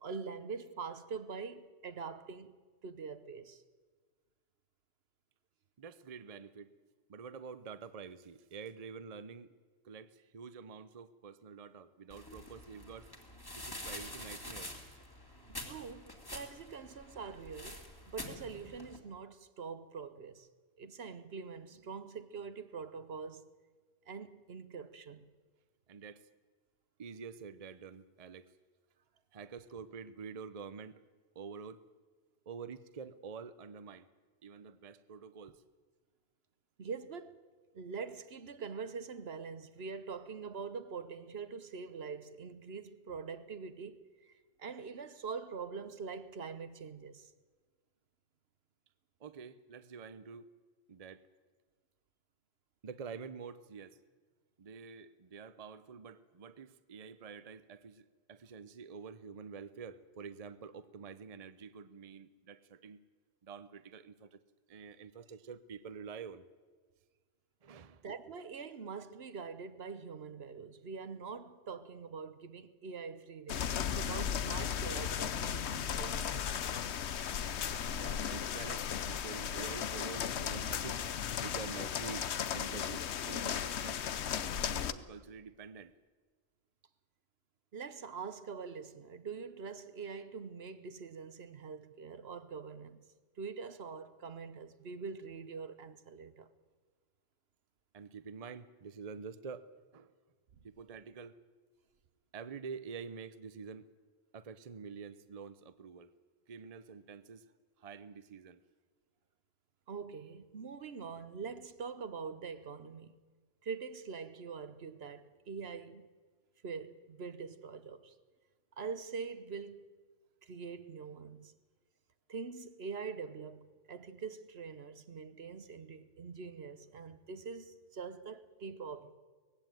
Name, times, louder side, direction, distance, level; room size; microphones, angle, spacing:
voice 1, 0.0-2.6 2.8-3.6 15.5-17.8 18.1-20.5 20.8-23.4 24.1-25.3 36.8-37.4 37.7-47.3 68.0-76.9 87.7-93.0 93.4-96.5 109.9-113.1 113.6-116.1 116.6-118.1 118.8-119.8 120.4-121.5 122.3-129.1, right 5 dB, 70° right, 1.2 m, -44 dB
voice 2, 5.8-6.7 7.1-9.5 9.8-13.1 13.6-14.7 25.9-26.3 27.0-28.5 29.3-31.0 31.3-31.8 32.5-34.1 34.4-35.6 49.2-50.5 50.9-51.2 52.8-54.0 54.6-63.0 63.4-64.4 64.7-66.4 67.6-68.0 77.8-81.0 81.4-84.1 84.5-85.9 97.9-100.1 100.6-101.4 102.3-103.9 104.3-106.1 106.5-107.5 107.8-108.6, right 5 dB, 40° right, 0.8 m, -48 dB
sound 1, 12.1-19.0, left 1 dB, 20° left, 2.4 m, -47 dB
sound 2, 73.5-84.9, left 8 dB, 80° left, 1.1 m, -36 dB
19.0 x 15.5 x 9.0 m
omnidirectional pair, 1.1 m